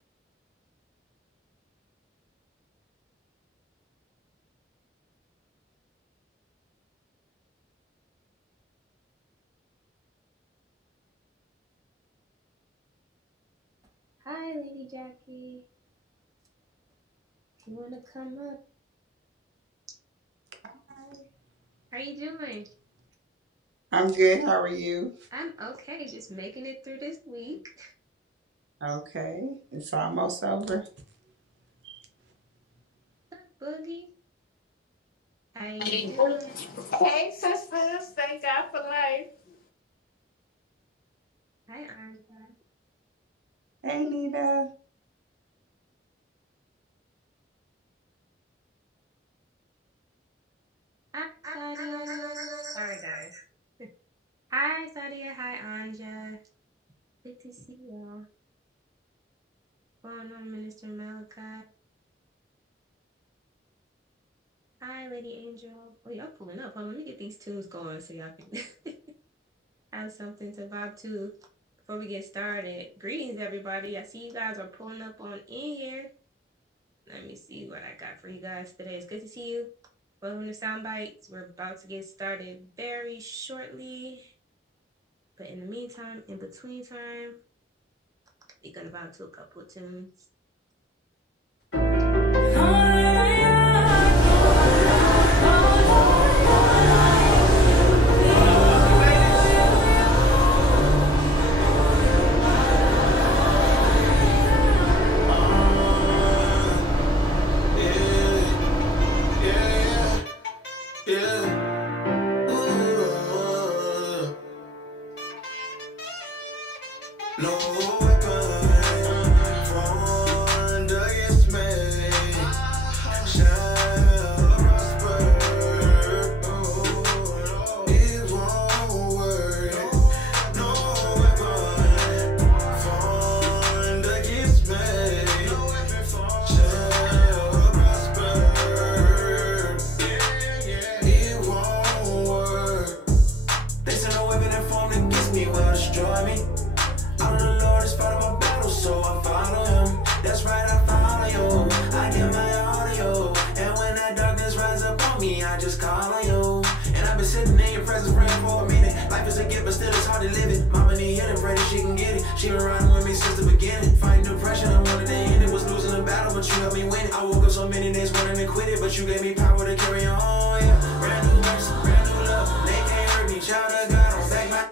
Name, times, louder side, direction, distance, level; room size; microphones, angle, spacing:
voice 1, 14.3-15.6 17.7-18.6 21.9-22.7 25.3-27.9 33.3-34.1 35.5-36.5 41.7-42.2 51.1-53.4 53.8-53.9 54.5-56.4 57.2-58.3 60.0-61.6 64.8-68.7 69.9-71.3 71.9-76.1 77.1-79.7 80.2-84.3 85.4-87.4 88.7-90.1, right 1 dB, 20° right, 0.5 m, -38 dB
voice 2, 23.9-25.1 28.8-30.8 31.8-32.0 43.8-44.7, right 2 dB, 75° right, 0.6 m, -27 dB
voice 3, 35.8-39.2, left 4 dB, 50° left, 0.4 m, -27 dB
voice 4, 91.7-174.6, equal, 75° left, 1.3 m, -21 dB
sound 1, 93.8-110.2, equal, 20° left, 1.0 m, -22 dB
2.6 x 2.5 x 2.3 m
head